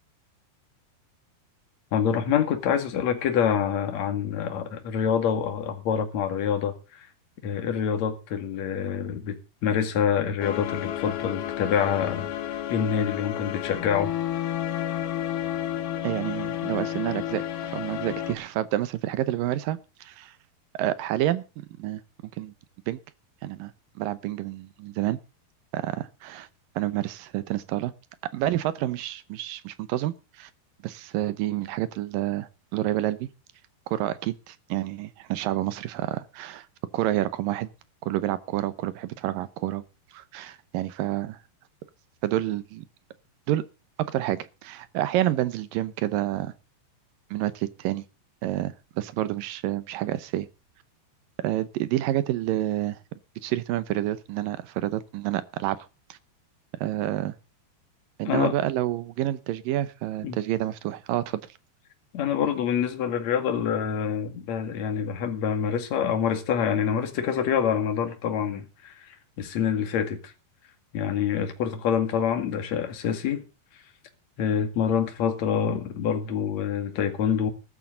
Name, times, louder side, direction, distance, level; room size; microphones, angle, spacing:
voice 1, 1.9-7.1 7.4-12.3 12.7-14.1 58.3-58.5 60.2-60.4 62.1-70.3 70.9-73.4 74.4-77.5, left 8 dB, 50° left, 3.0 m, -26 dB
sound 1, 10.4-18.4, left 11 dB, 70° left, 2.9 m, -31 dB
voice 2, 16.0-20.3 20.8-21.4 21.8-22.0 22.4-22.5 22.9-23.0 23.4-23.7 24.0-25.2 25.7-26.5 26.8-27.9 28.3-30.5 30.8-33.3 33.9-36.7 36.9-37.7 38.0-39.8 40.1-41.4 42.2-42.8 43.5-43.7 44.0-46.5 47.3-48.0 48.4-50.5 51.4-53.0 53.4-55.8 56.1-56.2 56.8-57.4 58.2-61.4, right 14 dB, 75° right, 2.3 m, -28 dB
15.0 x 13.5 x 3.8 m
omnidirectional pair, 4.6 m